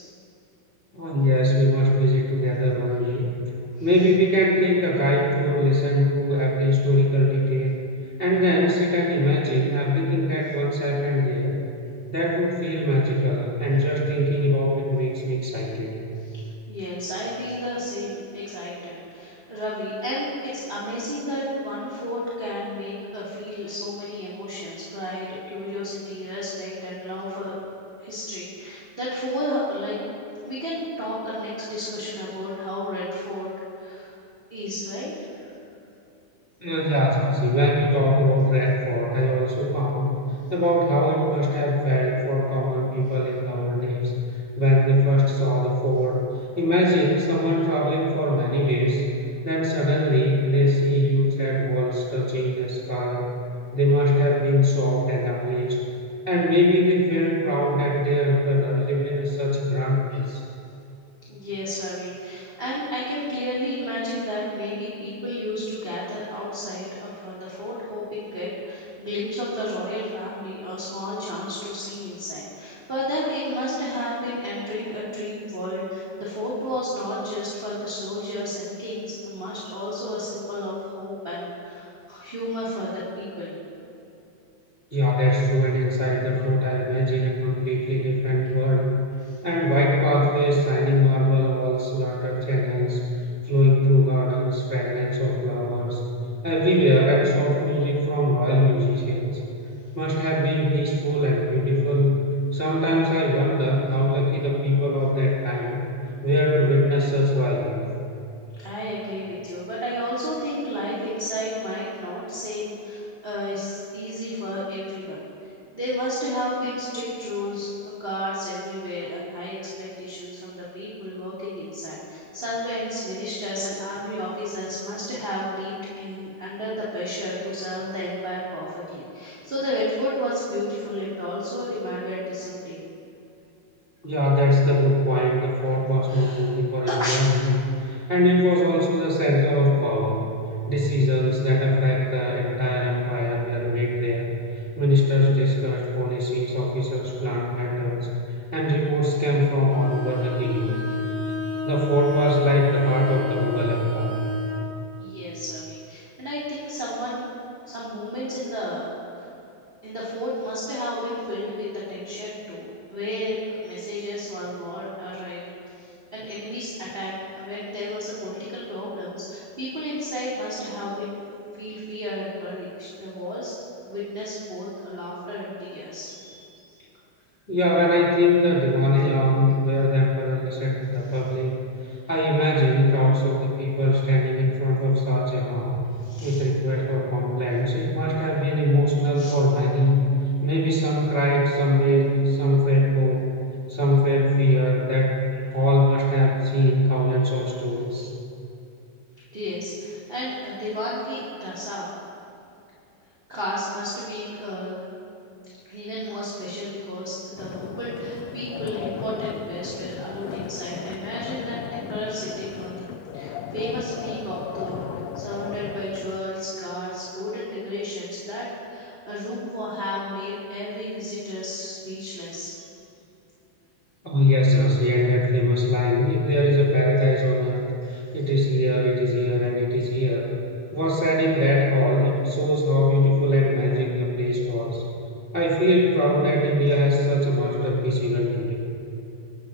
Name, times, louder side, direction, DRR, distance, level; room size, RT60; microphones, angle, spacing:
voice 1, 0.9-3.2 3.8-7.8 8.2-11.6 12.1-16.0 36.6-40.2 40.5-46.2 46.5-49.2 49.4-53.4 53.7-55.8 56.3-60.4 84.9-89.0 89.4-93.2 93.4-96.1 96.4-99.4 99.9-105.9 106.2-107.8 134.0-137.5 137.8-140.4 140.7-144.3 144.8-148.1 148.5-150.8 151.6-154.2 177.5-181.5 181.8-185.8 186.2-190.2 190.4-193.3 193.7-195.2 195.5-198.1 224.0-227.6 227.9-230.3 230.7-234.8 235.3-238.5, left 1 dB, 20° left, -6 dB, 2.3 m, -21 dB
voice 2, 16.2-27.5 28.0-30.0 30.4-33.5 33.7-34.2 34.5-35.1 35.4-35.5 61.3-83.6 89.3-89.4 108.6-132.8 136.1-136.5 136.9-137.1 155.0-157.3 157.6-159.3 159.8-165.4 165.7-171.1 171.5-173.5 173.9-176.5 181.1-181.2 186.0-186.4 189.2-189.3 199.3-201.9 203.3-204.9 205.7-212.9 213.1-222.6, left 1 dB, 20° right, -9 dB, 2.3 m, -32 dB
Bowed string instrument, 149.7-154.7, left 4 dB, 55° left, 3.4 m, -32 dB
sound 1, 207.4-216.2, left 10 dB, 85° left, 2.1 m, -35 dB
24.5 x 12.5 x 2.7 m, 2.7 s
omnidirectional pair, 3.9 m